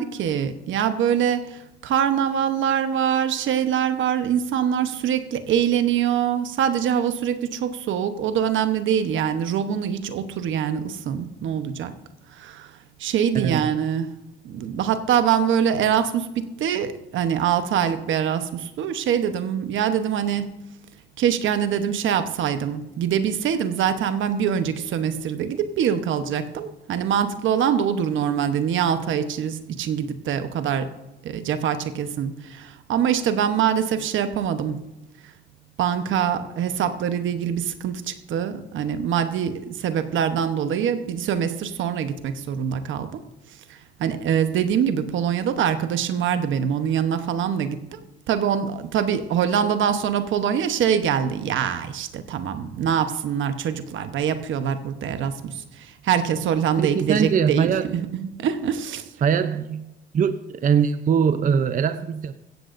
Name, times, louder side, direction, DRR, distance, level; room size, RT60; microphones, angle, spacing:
voice 1, 0.0-11.9 12.3-14.1 14.4-20.6 21.2-30.9 31.2-34.8 35.8-43.2 44.0-48.0 48.3-59.0, right 8 dB, 75° right, 10 dB, 1.0 m, -24 dB
voice 2, 13.3-13.7 56.8-57.9 59.2-59.9 60.1-62.4, right 7 dB, 40° right, 11 dB, 0.6 m, -22 dB
16.0 x 15.0 x 2.6 m, 0.99 s
cardioid pair, 90°, 20 cm